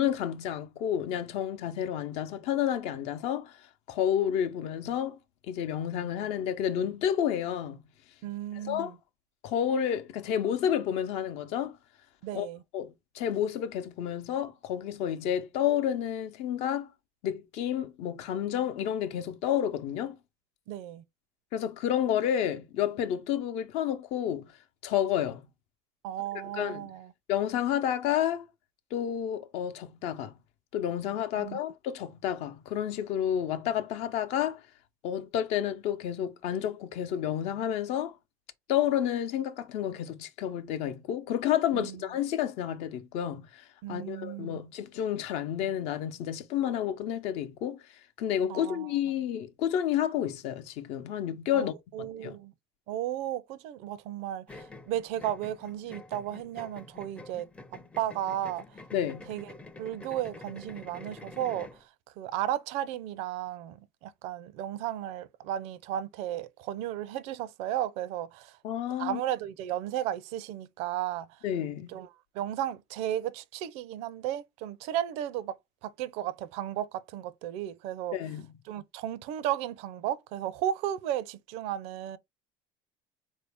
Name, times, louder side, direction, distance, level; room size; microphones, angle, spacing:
voice 1, 0.0-3.6 3.9-5.2 5.5-7.8 8.6-8.9 9.4-11.7 12.3-12.5 12.7-16.9 17.2-20.2 21.5-24.5 24.8-25.4 26.5-26.9 27.3-28.5 28.9-30.3 30.7-34.6 35.0-38.2 38.7-47.8 48.2-52.4 58.9-59.3 68.6-69.2 71.4-72.0 78.1-78.5, left 10 dB, 65° left, 0.7 m, -30 dB
voice 2, 8.2-9.0 12.2-12.6 20.7-21.0 26.0-27.1 31.4-31.6 41.7-42.0 43.8-44.6 48.5-48.9 51.5-51.7 51.9-52.5 52.9-57.5 58.0-58.6 59.3-59.5 59.8-61.7 62.2-68.5 69.0-71.3 71.9-72.1 72.3-75.6 75.8-78.2 78.7-82.2, right 12 dB, 70° right, 0.5 m, -34 dB
sound 1, 54.5-61.8, left 2 dB, 10° left, 0.5 m, -48 dB
4.1 x 2.7 x 3.4 m
supercardioid pair, 115°, 12 cm